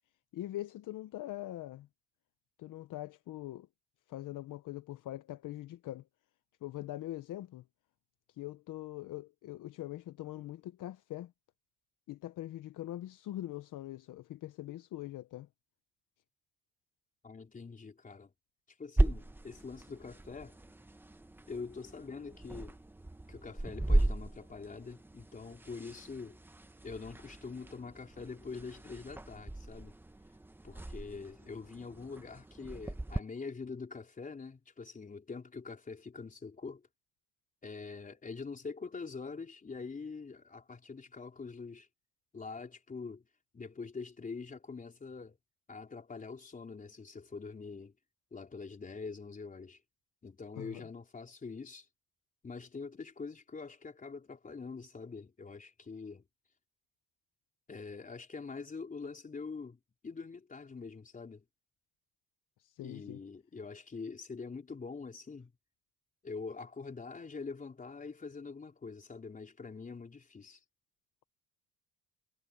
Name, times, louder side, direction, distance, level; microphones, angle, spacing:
voice 1, 0.3-1.9 2.6-3.7 4.1-6.1 6.6-7.7 8.3-11.3 12.1-15.5 50.6-50.9 62.6-63.2, left 14 dB, 65° left, 0.8 m, -42 dB
voice 2, 17.2-18.3 18.8-20.6 21.5-22.8 23.3-26.4 26.8-29.9 30.6-36.8 37.6-41.9 42.3-43.2 43.5-45.4 45.7-47.9 48.3-49.8 50.2-51.9 52.4-56.3 57.7-61.4 62.8-65.5 66.2-70.6, left 4 dB, 25° left, 4.2 m, -44 dB
sound 1, 19.0-33.2, right 1 dB, 5° right, 0.9 m, -36 dB
cardioid pair, 145°, 34 cm